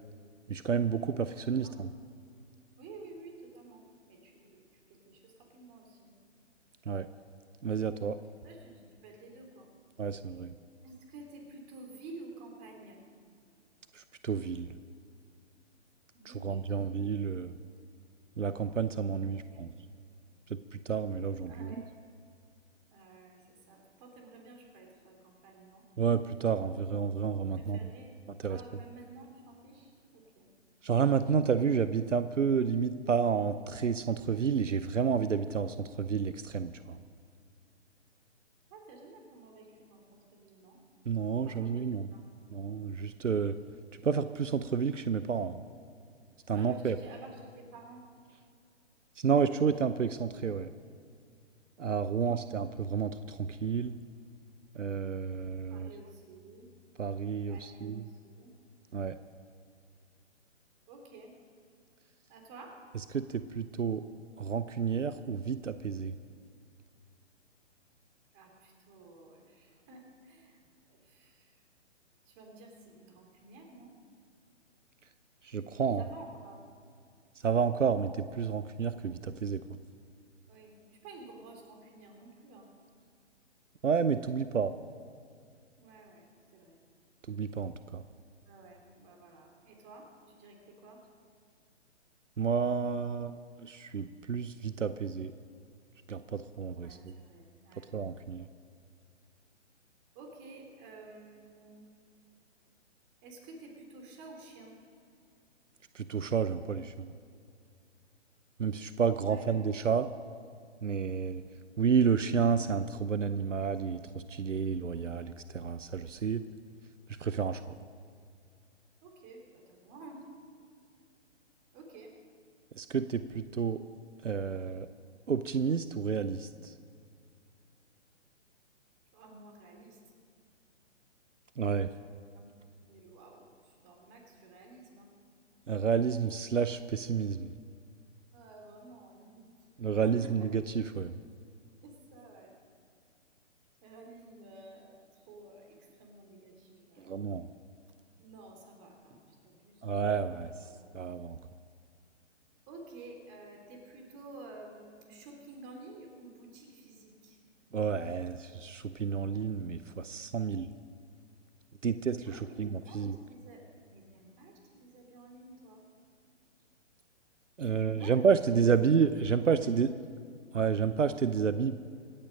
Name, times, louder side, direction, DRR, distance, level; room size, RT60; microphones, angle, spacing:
voice 1, 0.5-1.9 6.9-7.1 7.6-8.2 10.0-10.5 13.9-14.7 16.2-17.5 18.4-19.7 20.5-21.7 26.0-27.8 28.4-28.6 30.8-37.0 41.1-42.1 42.5-43.6 44.0-45.6 46.5-47.0 49.2-50.7 51.8-54.0 54.7-55.9 57.0-58.0 58.9-59.2 63.1-64.0 64.4-66.1 75.4-76.0 77.4-79.6 83.8-84.7 87.3-88.0 92.4-95.3 96.1-97.1 97.9-98.5 105.9-107.1 108.6-110.1 110.8-111.4 111.8-116.4 117.2-117.7 122.8-123.8 124.2-124.9 125.3-126.7 131.6-131.9 135.7-137.5 139.8-141.2 147.0-147.5 149.8-150.5 150.9-151.4 157.7-160.7 161.8-163.2 167.6-169.9 170.5-171.8, right 6 dB, 85° right, 13 dB, 0.8 m, -30 dB
voice 2, 2.8-6.1 8.4-9.7 10.8-13.0 16.1-16.9 19.5-19.6 21.4-21.9 22.9-25.8 27.5-28.1 28.5-30.5 38.7-40.8 41.5-42.2 46.5-48.0 52.1-52.5 55.7-56.7 57.5-58.5 60.9-61.3 62.3-62.7 68.3-71.6 72.2-73.9 75.8-76.6 80.5-82.7 85.8-86.8 88.5-91.0 96.7-97.9 100.1-101.8 103.2-104.8 109.2-109.8 119.0-120.3 121.7-122.1 129.1-130.0 132.3-132.5 132.9-135.1 138.3-139.7 140.0-140.1 141.8-142.5 143.8-147.4 148.2-150.0 150.6-151.1 152.7-157.4 161.8-161.9 162.2-165.8 167.6-170.2, right 3 dB, 25° right, 2 dB, 3.0 m, -52 dB
26.5 x 8.9 x 5.3 m, 2.3 s
figure-of-eight pair, 135°, 36 cm